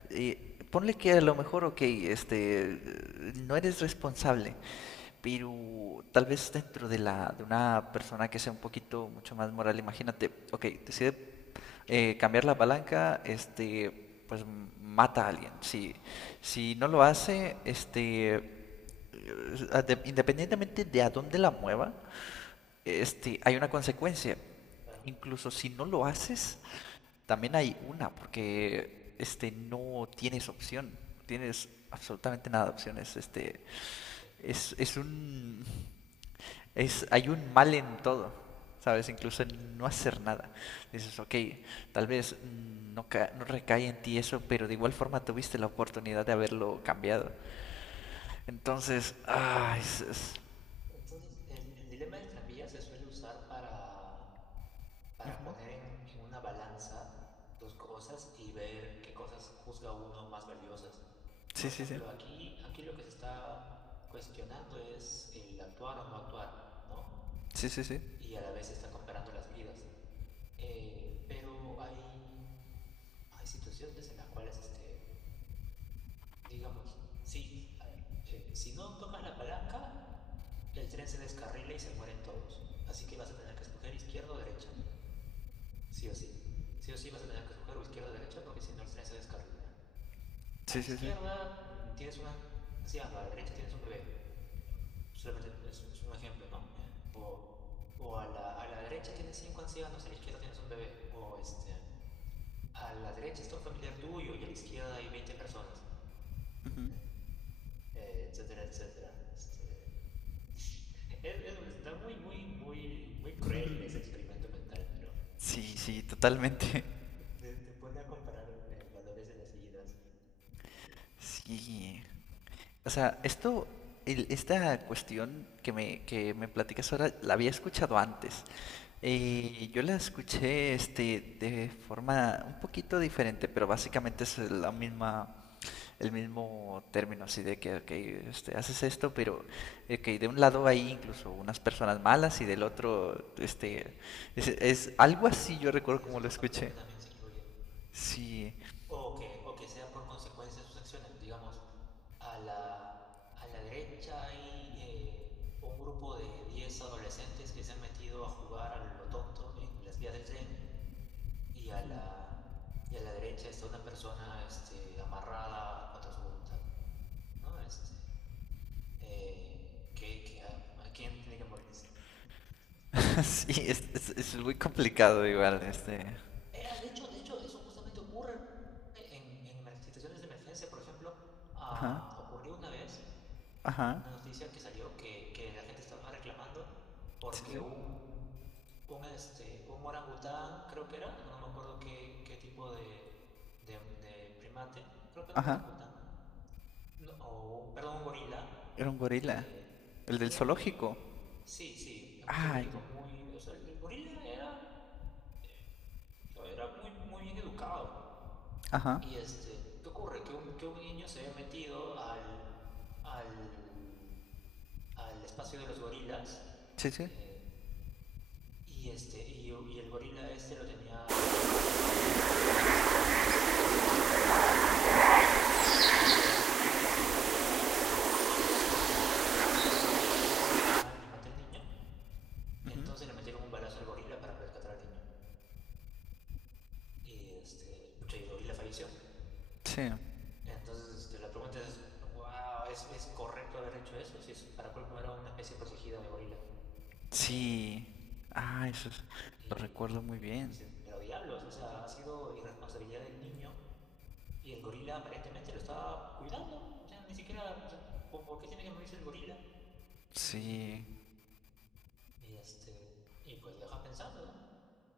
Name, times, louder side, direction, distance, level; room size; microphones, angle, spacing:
voice 1, 0.7-10.3 10.6-11.1 11.6-13.9 14.3-18.4 19.1-22.5 22.9-24.3 25.1-27.0 27.3-28.9 29.2-31.0 31.3-31.7 31.9-35.9 36.4-38.3 38.8-50.4 61.5-62.0 67.5-68.0 90.7-91.1 106.6-107.0 113.4-113.8 115.4-116.8 120.7-120.9 121.2-122.0 122.5-123.6 124.1-135.3 135.6-146.7 147.9-148.7 161.8-161.9 172.0-172.4 172.9-176.2 181.8-182.0 183.6-184.0 187.5-187.6 195.4-195.6 198.8-199.5 200.1-200.9 202.3-202.7 208.7-209.0 216.8-217.1 232.6-232.9 239.6-240.0 247.1-247.8 248.3-250.6 260.1-260.8, left 11 dB, 80° left, 0.4 m, -34 dB
voice 2, 50.9-54.3 55.2-57.1 57.6-61.0 61.6-63.6 64.1-66.5 66.9-67.1 68.2-69.8 70.6-72.5 73.3-75.0 76.4-76.9 77.2-78.0 78.2-79.9 80.7-82.6 82.9-84.7 85.9-86.3 86.8-89.7 90.7-92.4 92.8-94.1 95.1-97.4 98.0-101.9 102.7-105.8 106.8-107.3 107.9-109.9 110.5-115.1 115.6-116.0 117.3-119.9 120.9-121.0 129.2-129.4 136.1-136.2 143.6-143.8 146.0-147.5 148.9-151.6 152.2-152.9 153.4-155.3 155.6-160.6 161.5-162.3 162.9-166.6 167.4-168.1 169.0-171.9 172.7-172.8 174.0-174.5 176.0-176.2 176.5-178.4 178.9-181.1 181.5-183.0 183.8-186.7 187.2-188.3 188.9-193.1 193.6-194.9 195.1-196.0 197.0-198.5 199.2-199.7 200.2-200.8 201.4-204.6 205.4-205.6 206.3-207.9 209.0-212.5 213.0-214.2 215.0-216.4 217.0-217.4 218.7-224.5 225.9-228.2 228.8-231.6 232.7-235.0 237.0-238.9 240.4-246.4 247.2-247.6 249.4-249.8 250.2-253.6 254.4-259.4 260.2-260.9 262.2-264.3, right 1 dB, 25° right, 4.2 m, -49 dB
sound 1, 221.1-230.8, right 7 dB, 50° right, 0.4 m, -29 dB
24.5 x 14.5 x 7.9 m
cardioid pair, 90°, 0 cm